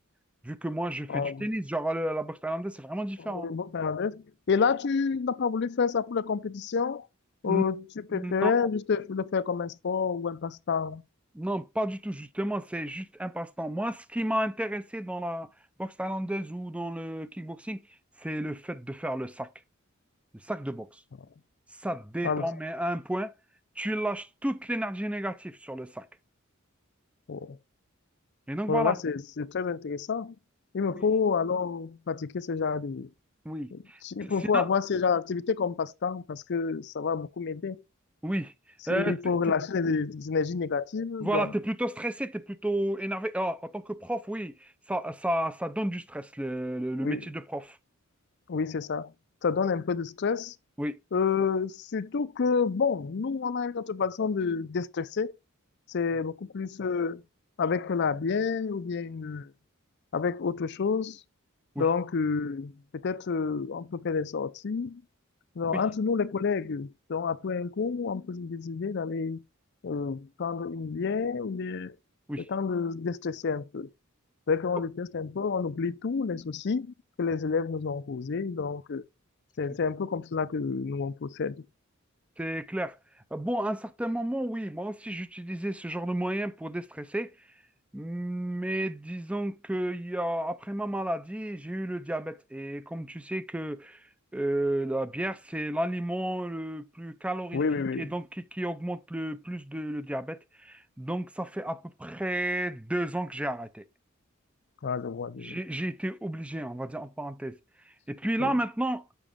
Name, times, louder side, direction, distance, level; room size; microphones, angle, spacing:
voice 1, 0.4-3.5 7.5-7.6 8.1-8.7 11.3-15.5 15.8-17.8 18.2-19.5 20.5-21.0 21.8-23.3 23.8-26.1 28.5-29.0 30.9-31.1 33.4-34.7 38.2-38.5 38.9-39.2 41.2-47.8 50.8-51.0 61.8-61.9 65.7-65.8 72.3-72.5 82.4-83.0 83.3-87.3 87.9-94.0 94.3-97.6 98.0-103.8 105.4-107.6 108.1-109.0, right 1 dB, 5° right, 0.4 m, -32 dB
voice 2, 1.1-1.5 3.2-7.1 7.4-11.0 22.2-22.5 27.3-27.6 28.7-30.3 30.7-33.1 33.7-37.8 38.9-41.5 47.0-47.3 48.5-49.1 49.4-50.5 51.1-55.3 55.9-57.2 57.6-59.5 60.1-61.2 61.8-65.0 65.6-69.4 69.8-72.0 72.4-73.9 74.5-76.9 77.2-79.0 79.6-81.6 97.5-98.1 104.8-105.6 108.4-108.5, left 5 dB, 55° left, 0.5 m, -29 dB
7.0 x 6.1 x 3.6 m
head